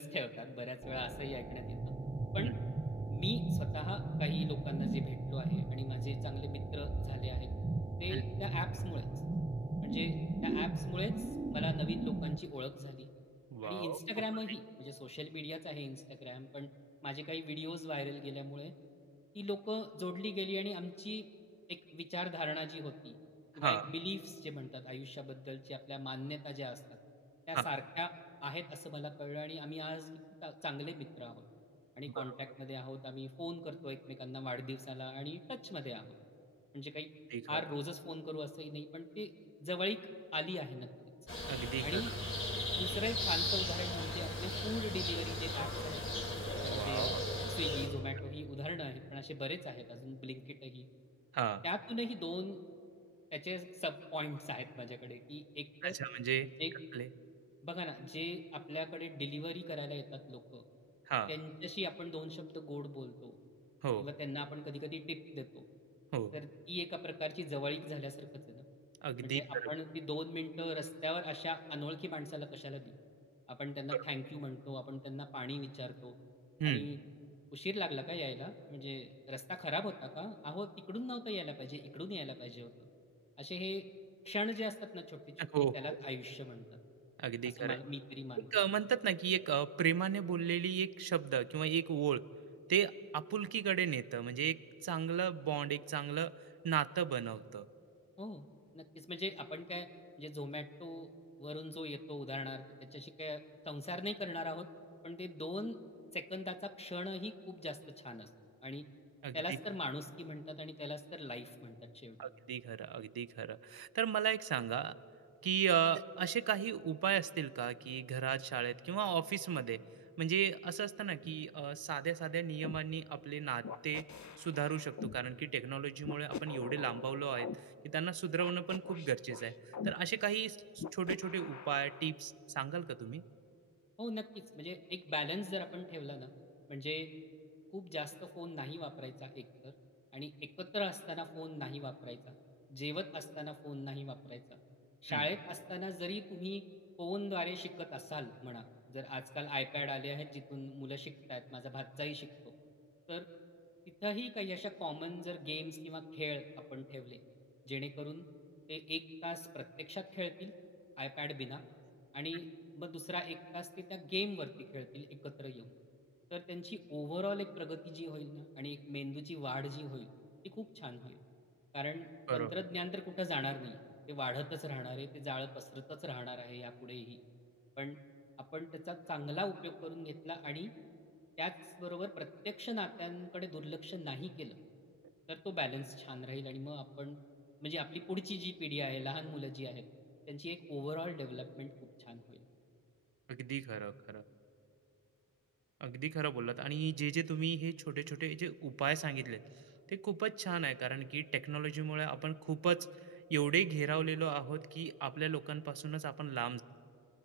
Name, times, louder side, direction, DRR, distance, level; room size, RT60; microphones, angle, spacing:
voice 1, 0.0-1.8 2.3-2.5 3.1-7.5 8.0-9.1 9.8-10.2 10.4-13.1 13.6-16.7 17.0-18.7 19.3-21.3 21.7-23.2 23.6-26.8 27.5-28.1 28.4-30.1 30.4-31.4 32.0-36.1 36.7-37.1 37.5-39.3 39.6-40.0 40.3-40.9 41.8-42.1 42.8-46.0 46.7-50.8 51.6-52.6 53.3-55.9 56.6-56.7 57.6-60.6 61.3-63.4 64.0-65.6 66.3-68.6 69.2-72.9 73.5-76.1 76.6-77.0 77.5-82.7 83.4-83.9 84.2-85.2 85.6-86.7 87.4-88.5 98.2-98.4 98.7-99.9 100.2-101.1 101.4-103.4 103.6-104.7 105.0-105.8 106.1-108.3 108.6-108.8 109.3-112.2 134.0-136.3 136.7-137.1 137.7-139.7 140.1-142.4 142.7-144.4 145.0-146.6 147.0-148.6 148.9-152.3 153.1-153.2 154.0-156.4 156.7-157.2 157.6-158.2 158.7-160.5 161.0-161.6 162.1-162.5 162.7-165.7 166.3-170.1 170.4-171.2 171.7-173.8 174.1-177.2 177.8-178.0 178.5-180.7 181.4-184.5 185.3-187.2 187.6-189.8 190.3-191.7 192.1-192.4, left 1 dB, 15° left, 7 dB, 1.4 m, -41 dB
sound 1, 0.8-12.4, right 2 dB, 15° right, 0.5 m, -37 dB
voice 2, 13.5-14.0 23.6-23.9 27.5-27.7 32.1-32.4 37.3-37.6 41.5-42.0 46.6-47.2 51.3-51.6 55.8-56.5 56.9-57.1 61.1-61.3 63.8-64.1 66.1-66.3 69.0-69.7 73.9-74.0 76.6-76.9 85.4-86.0 87.2-87.8 88.5-92.3 92.7-96.3 96.6-97.7 109.2-109.6 112.2-114.9 115.4-119.8 120.2-124.0 124.4-127.5 127.8-133.2 145.1-145.3 172.3-172.5 193.3-194.2 195.8-199.4 199.9-202.9 203.3-206.6, right 9 dB, 80° right, 17 dB, 0.6 m, -35 dB
sound 2, 41.3-47.9, left 1 dB, 35° left, 4.4 m, -37 dB
sound 3, 122.6-122.8 123.6-125.2 126.0-127.5 128.4-129.9 130.8-132.1, left 7 dB, 50° left, 0.7 m, -43 dB
28.5 x 28.5 x 4.5 m, 2.8 s
wide cardioid pair, 65°, 36 cm